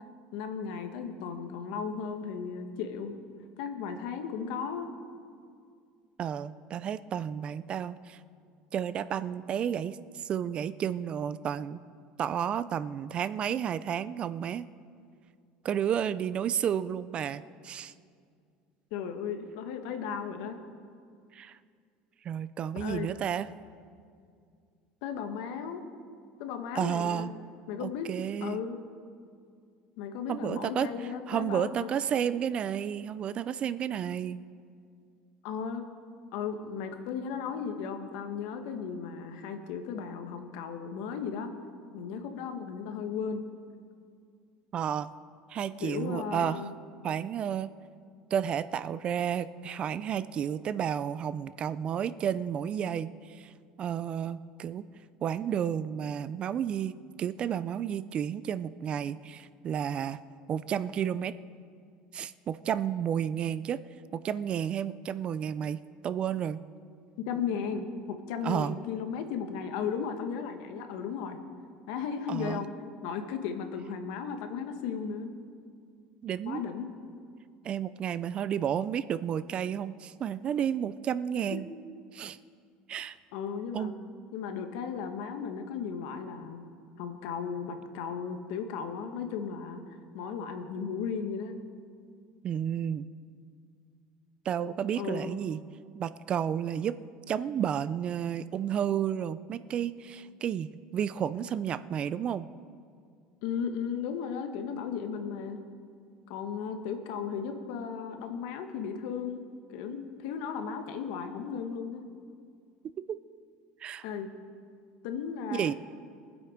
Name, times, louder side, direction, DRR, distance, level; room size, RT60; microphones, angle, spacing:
voice 1, 0.3-3.2 3.6-4.9 18.9-20.6 22.7-23.1 25.0-25.8 26.4-27.3 27.7-28.1 28.4-28.8 30.0-31.9 35.4-35.8 36.3-41.5 41.9-43.4 45.8-46.7 67.2-71.4 71.9-72.7 73.0-75.3 76.4-76.9 81.5-81.6 83.3-83.9 84.3-86.7 87.0-89.8 90.1-91.6 95.0-95.3 103.4-105.6 106.3-109.4 109.7-112.0 114.0-114.3 115.0-115.7, left 6 dB, 80° left, 6 dB, 1.4 m, -35 dB
voice 2, 6.2-8.2 8.7-11.8 12.2-14.7 15.6-17.9 21.3-21.6 22.2-23.5 26.7-27.3 27.8-28.6 30.3-30.9 31.3-34.4 44.7-45.1 45.5-46.7 47.0-47.7 48.3-53.5 53.8-54.9 55.2-60.2 60.5-61.3 62.1-63.8 64.1-66.6 68.4-68.8 72.3-72.7 76.2-76.6 77.6-81.7 82.1-82.4 82.9-83.2 83.7-83.9 92.4-93.1 94.5-95.6 95.9-97.0 97.3-102.5 113.1-113.2 113.8-114.0 115.5-115.7, right 9 dB, 30° right, 15 dB, 0.4 m, -31 dB
23.0 x 7.9 x 5.0 m, 2.2 s
cardioid pair, 155°, 3 cm